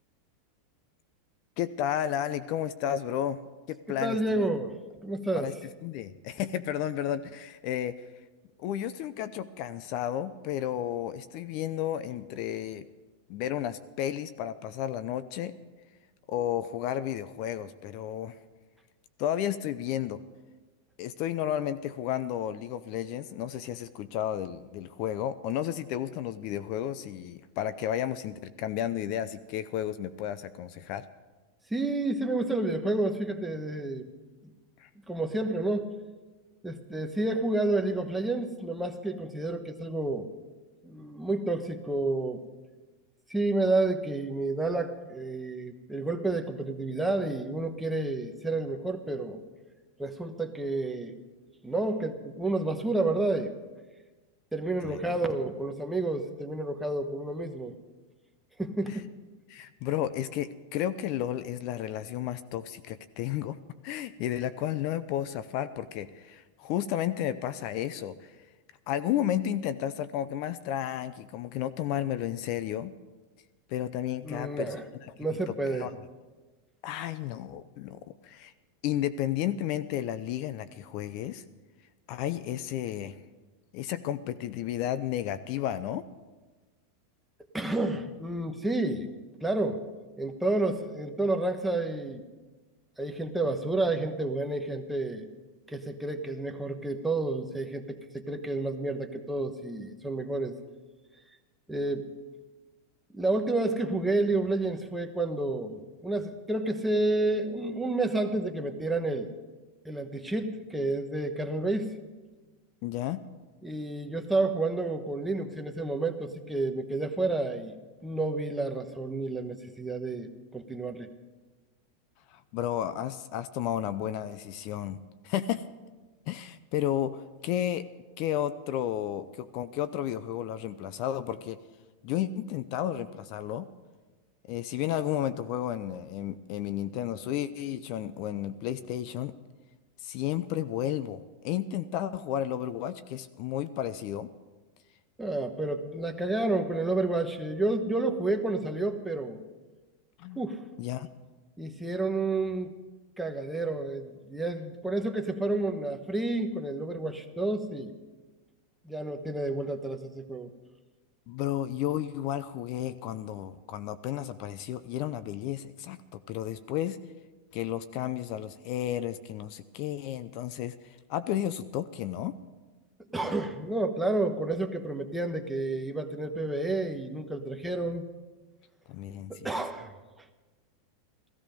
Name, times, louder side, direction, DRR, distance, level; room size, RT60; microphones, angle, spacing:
voice 1, 1.6-3.4 3.7-4.5 5.3-5.5 5.8-8.0 8.6-12.9 13.3-15.5 16.3-18.4 19.2-20.2 21.0-31.0 34.8-34.9 54.8-55.0 59.5-63.6 63.8-68.3 68.9-72.9 73.7-74.7 75.5-75.9 76.8-78.5 78.8-81.4 82.1-83.1 83.7-86.0 112.8-113.2 122.3-125.0 125.2-125.7 126.3-127.9 128.2-131.6 132.0-133.7 134.5-139.4 140.0-144.3 150.2-150.4 150.8-151.1 161.3-167.0 167.5-170.7 171.1-172.3 178.9-179.3, left 11 dB, 55° left, 14 dB, 0.6 m, -32 dB
voice 2, 3.9-4.8 5.0-5.5 31.7-34.1 34.4-34.5 35.1-35.9 36.6-40.3 40.8-42.4 43.3-49.4 50.0-51.2 51.6-53.5 54.5-57.7 58.6-59.1 74.2-74.9 75.2-75.9 87.5-89.1 89.4-89.8 90.2-92.2 93.0-95.3 95.7-100.6 101.7-102.1 103.1-109.3 109.8-112.0 113.6-121.1 145.2-149.4 150.3-150.6 151.6-152.7 153.2-157.9 158.8-160.5 173.1-178.1 179.3-179.9, right 2 dB, 5° right, 5 dB, 1.2 m, -30 dB
15.5 x 14.0 x 5.2 m, 1.2 s
supercardioid pair, 125°, 0 cm